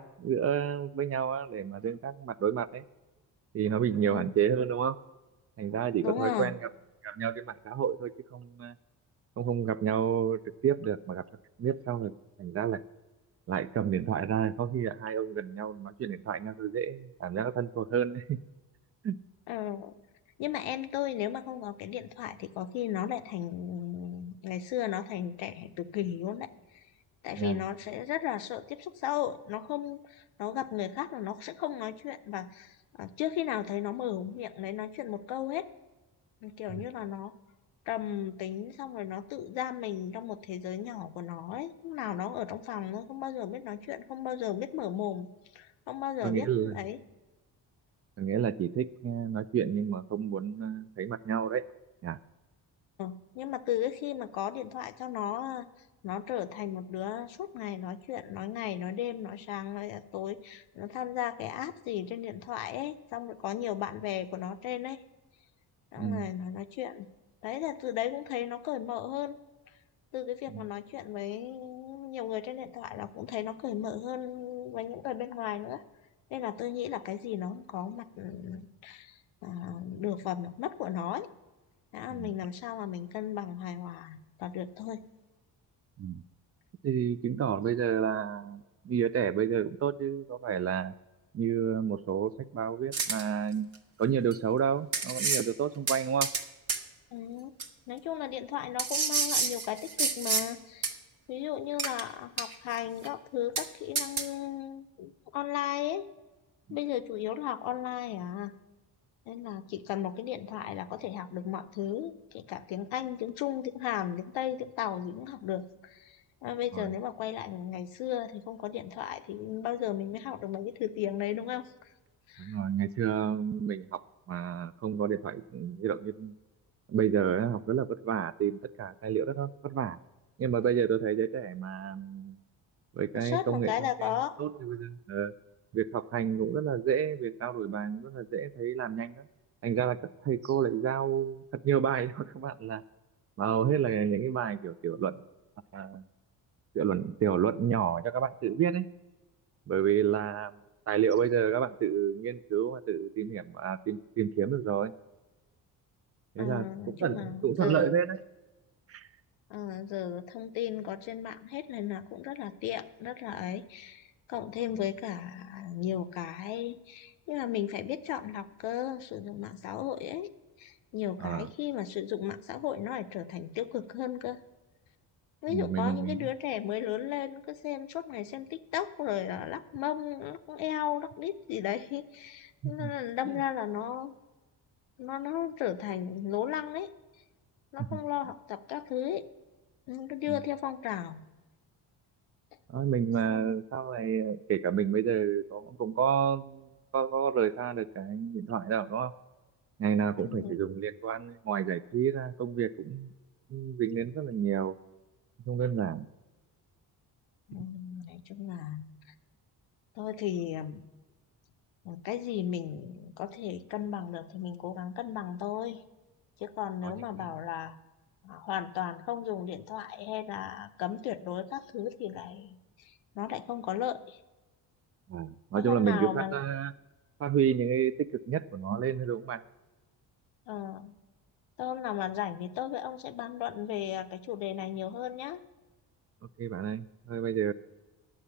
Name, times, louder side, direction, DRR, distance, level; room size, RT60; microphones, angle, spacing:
voice 1, 0.0-2.8 3.5-5.0 5.6-6.6 7.0-8.7 9.4-11.3 11.6-12.1 12.4-12.8 13.5-18.4 19.0-19.2 27.4-27.6 46.2-46.7 48.2-51.6 52.0-52.2 66.0-66.3 70.5-70.6 82.1-82.3 86.0-86.2 86.8-90.9 91.3-93.7 94.0-96.3 106.7-106.8 116.7-116.9 122.4-124.0 124.3-126.3 126.9-130.0 130.4-132.4 133.0-134.1 134.4-135.3 135.7-139.2 139.6-142.8 143.4-145.2 145.7-146.0 146.7-148.9 149.7-150.5 150.9-154.9 156.4-158.2 158.9-159.1 171.2-171.5 175.5-176.3 182.6-182.9 187.9-188.0 190.3-190.4 192.7-199.1 199.8-203.1 203.5-204.7 205.5-206.1 216.8-216.9 225.1-226.7 227.2-229.4 236.4-237.5, right 8 dB, 35° right, 16 dB, 0.4 m, -30 dB
voice 2, 4.0-4.3 6.0-6.5 19.5-19.9 20.4-26.5 27.2-35.7 36.4-37.3 37.9-47.0 53.0-55.7 56.0-65.0 65.9-67.1 67.4-69.4 70.1-75.8 76.3-81.3 81.9-85.0 97.1-97.5 97.9-100.9 101.3-106.1 106.7-108.5 109.3-121.6 122.3-122.6 133.2-134.3 156.4-158.0 159.5-170.3 170.6-174.4 175.4-184.1 185.0-186.9 187.7-189.2 189.9-191.2 193.3-193.5 199.9-200.5 207.5-208.9 210.0-210.8 211.8-215.8 216.4-217.7 218.2-224.2 225.6-226.3 230.5-230.9 231.6-235.4, left 12 dB, 90° left, 9 dB, 0.7 m, -35 dB
sound 1, 92.9-93.2 94.3-94.4 94.9-95.5 95.9-96.4 96.7-96.8 97.6-97.7 98.8-100.5 100.8-100.9 101.8-102.0 102.4-102.8 103.0-103.1 103.6-103.7 104.0-104.3, right 4 dB, 60° right, 1.2 m, -29 dB
9.9 x 7.4 x 6.9 m, 1.2 s
cardioid pair, 75°, 44 cm